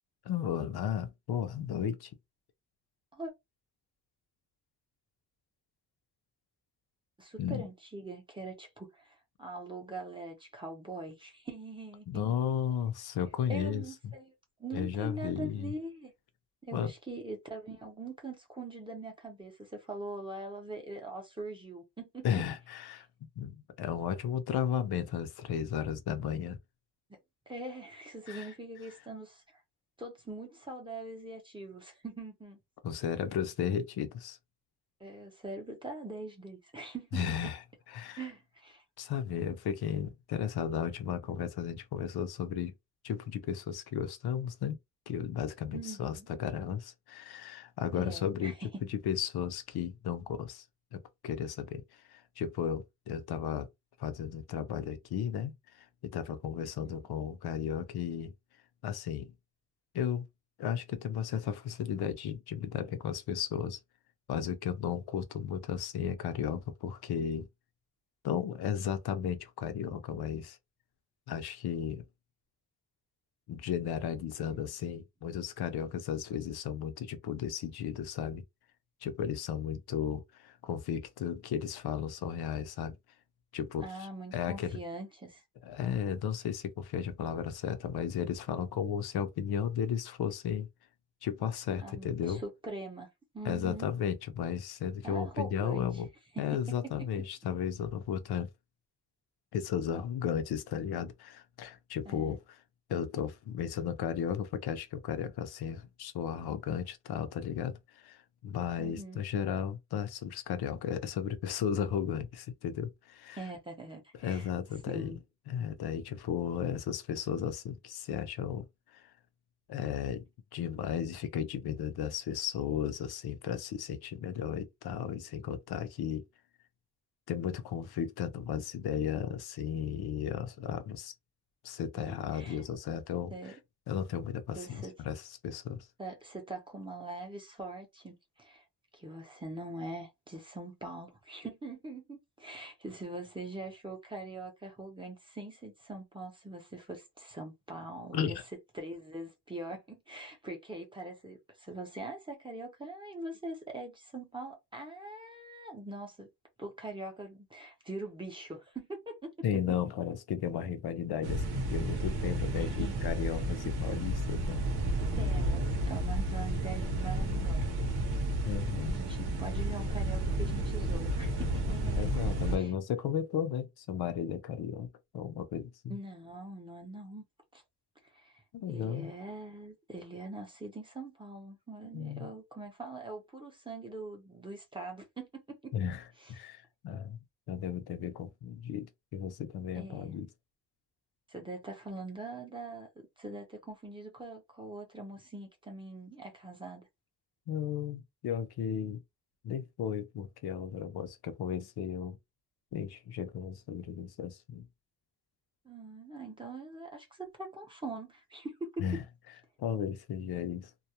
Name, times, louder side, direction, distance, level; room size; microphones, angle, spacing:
voice 1, 0.3-2.1 7.4-7.6 12.1-14.1 14.7-15.7 16.7-16.9 22.2-23.1 23.4-26.6 28.3-28.5 32.8-34.4 37.1-37.6 37.9-38.2 39.0-42.7 43.0-44.8 45.1-48.5 48.9-50.6 50.9-51.8 52.1-53.7 54.0-58.3 58.8-59.3 59.9-60.3 60.6-63.8 64.3-67.5 68.2-70.6 71.3-72.0 73.5-78.4 79.0-83.0 83.5-83.8 84.3-84.7 85.6-90.7 91.2-92.4 93.4-96.1 96.4-98.5 99.5-102.4 102.9-113.4 114.2-115.1 115.5-118.6 118.9-119.0 119.7-120.2 120.5-126.2 127.3-131.1 131.6-133.3 133.9-135.9 148.1-148.4 159.4-164.6 168.4-169.0 172.0-174.9 175.1-175.7 178.5-179.1 181.9-182.3 185.7-187.2 187.5-188.9 189.1-190.3 197.5-199.0 199.4-202.2 202.7-204.7 208.8-209.0 209.6-210.7, left 8 dB, 80° left, 0.5 m, -34 dB
voice 2, 7.2-12.3 13.5-14.3 14.6-16.1 16.6-22.3 27.5-29.6 30.0-32.6 35.0-37.2 38.2-38.8 45.7-46.3 47.9-48.7 56.8-57.0 74.4-74.7 83.8-85.4 91.8-93.1 93.3-93.9 95.0-95.8 96.3-96.4 97.0-97.1 102.1-102.4 108.8-109.2 113.4-114.5 114.9-115.2 132.0-132.6 133.3-133.5 134.5-134.9 136.0-138.6 138.9-148.3 148.7-156.3 156.6-159.3 162.5-163.1 165.2-167.6 168.8-172.1 172.5-172.7 175.9-177.2 177.5-177.6 178.1-178.4 178.7-185.7 186.2-186.5 189.8-190.2 191.3-192.9 193.2-196.8 205.6-208.8, right 2 dB, 15° right, 0.6 m, -43 dB
sound 1, 161.2-172.6, right 1 dB, 85° right, 0.8 m, -31 dB
2.3 x 2.0 x 2.7 m
wide cardioid pair, 165°, 37 cm